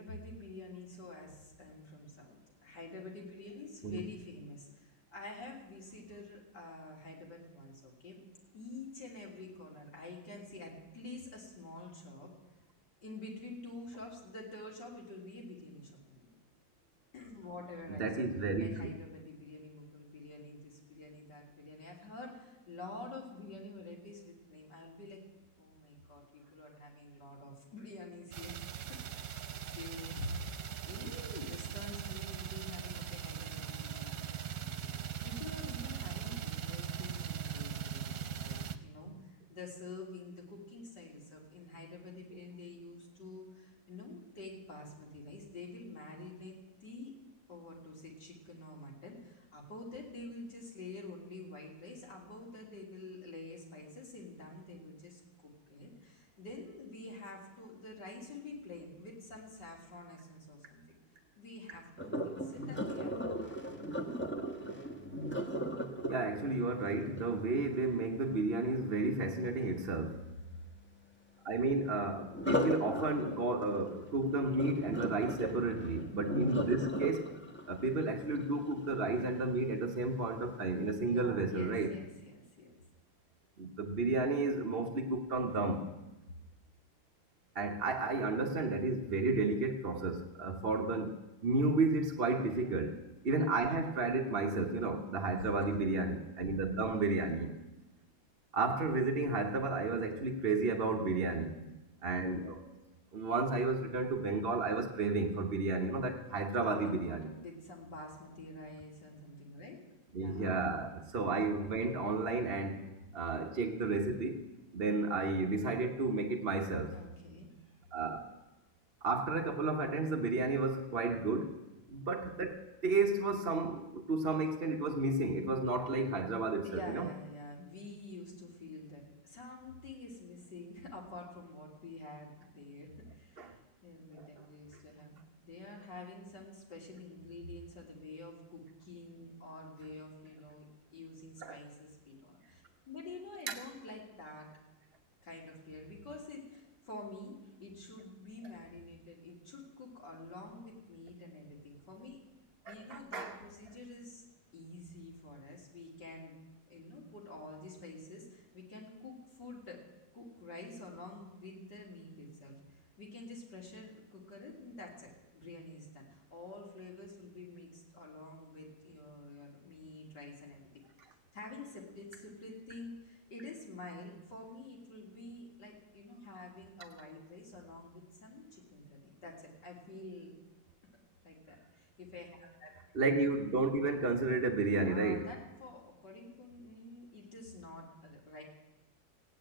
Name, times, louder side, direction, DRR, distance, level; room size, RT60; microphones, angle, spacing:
voice 1, 0.0-8.2 8.5-12.3 13.0-16.3 17.1-18.3 18.6-25.2 25.6-28.7 29.0-29.4 29.7-30.4 30.8-47.1 47.5-55.2 55.7-61.0 61.4-63.5 69.5-69.9 75.5-75.8 81.0-82.7 85.4-85.9 92.5-92.7 95.3-95.7 96.9-97.4 101.1-101.7 106.6-109.8 110.1-110.8 116.9-117.5 126.6-140.6 140.9-144.5 145.2-152.2 152.7-154.2 154.5-156.4 156.7-159.8 160.1-170.8 171.3-180.3 181.2-182.7 184.7-188.4, left 2 dB, 60° left, -1 dB, 3.6 m, -48 dB
voice 2, 17.9-18.9 39.1-39.2 66.1-70.2 71.4-77.3 77.7-81.9 83.6-85.9 87.5-91.1 91.4-97.5 98.5-101.5 102.0-102.6 103.1-107.3 110.1-112.8 113.1-114.4 114.7-117.0 117.9-118.3 119.0-121.6 121.9-127.1 133.4-133.6 134.2-134.4 141.4-141.6 143.5-143.6 152.6-153.3 182.9-185.3, right 3 dB, 40° right, 3 dB, 1.0 m, -32 dB
sound 1, 28.3-38.8, right 8 dB, 75° right, 1.5 m, -40 dB
Sink (filling or washing), 62.0-67.9 72.3-79.4 79.9-80.2 80.7-80.8, equal, 10° left, 0.9 m, -38 dB
16.0 x 9.3 x 8.9 m, 1.0 s
omnidirectional pair, 2.1 m